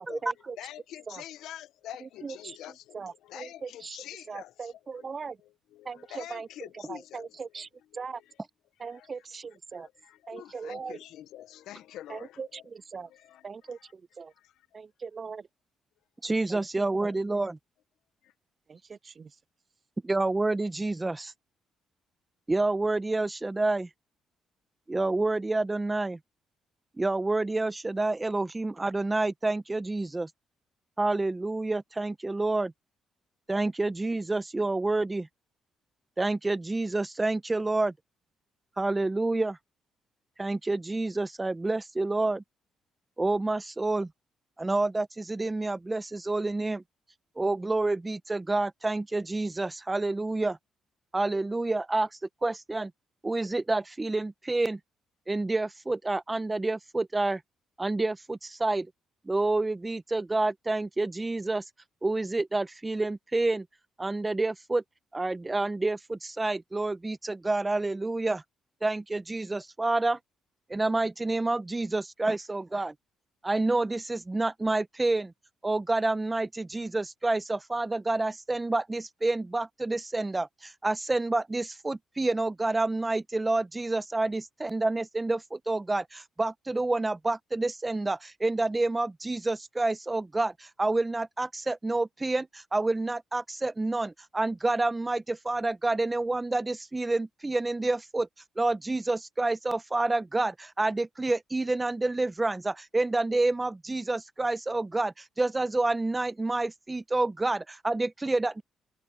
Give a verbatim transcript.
Thank you, Thank you, Jesus. Jesus. Thank you, Jesus. Thank you, Jesus. Thank you, Lord. Thank you, mighty God. Thank you, Jesus. Thank you, Jesus. Thank you, Thank you, Lord. Jesus. Thank you, Thank Lord. you, Jesus. Thank you, Jesus. Thank you, Lord. Thank Jesus, you, you are Lord. worthy, Lord. Thank you, Jesus. You are worthy, Jesus. You are worthy, El Shaddai. You are worthy, Adonai. You are worthy, El Shaddai, Elohim, Adonai. Thank you, Jesus. Hallelujah. Thank you, Lord. Thank you, Jesus. You are worthy. Thank you, Jesus. Thank you, Lord. Hallelujah. Thank you, Jesus. I bless you, Lord. Oh, my soul, and all that is within me, I bless his holy name. Oh, glory be to God. Thank you, Jesus. Hallelujah. Hallelujah. Ask the question, who is it that feeling pain in their foot or under their foot or on their foot side? Glory be to God. Thank you, Jesus. Who is it that feeling pain under their foot or on their foot side? Glory be to God. Hallelujah. Thank you, Jesus. Father, in the mighty name of Jesus Christ, oh God, I know this is not my pain. Oh God Almighty, Jesus Christ. So Father God, I send back this pain back to the sender. I send back this foot pain, oh God Almighty, Lord Jesus, or this tenderness in the foot, oh God, back to the owner, back to the sender, in the name of Jesus Christ, oh God. I will not accept no pain. I will not accept none. And God Almighty, Father God, anyone that is feeling pain in their foot, Lord Jesus Christ, oh Father God, I declare healing and deliverance uh, in the name of Jesus Christ, oh God. Just as you anoint my feet, oh God, I declare that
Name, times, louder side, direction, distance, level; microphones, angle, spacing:
voice 1, 0.0-0.6 1.1-1.2 2.0-2.6 2.9-4.0 4.3-5.4 5.8-8.2 8.8-9.9 10.3-11.0 12.1-13.1 13.4-14.3 14.7-15.5 16.5-17.1 18.7-19.3, right 5 dB, 40° right, 0.4 m, -40 dB
voice 2, 0.6-7.6 7.9-8.2 8.8-9.1 9.7-12.6 13.0-13.8 14.4-14.5 18.2-18.3, left 12 dB, 85° left, 0.9 m, -46 dB
voice 3, 16.2-17.6 20.0-21.3 22.5-23.9 24.9-26.2 27.0-30.3 31.0-32.7 33.5-35.3 36.2-37.9 38.8-39.6 40.4-42.4 43.2-44.1 44.6-46.8 47.4-50.6 51.1-52.1 52.4-52.9 53.2-54.8 55.3-57.4 57.8-58.9 59.2-61.6 62.0-63.7 64.0-64.8 65.1-68.4 68.8-70.2 70.7-72.9 73.4-75.3 75.6-98.3 98.6-108.6, right 2 dB, 20° right, 0.9 m, -28 dB
cardioid pair, 90°, 0 cm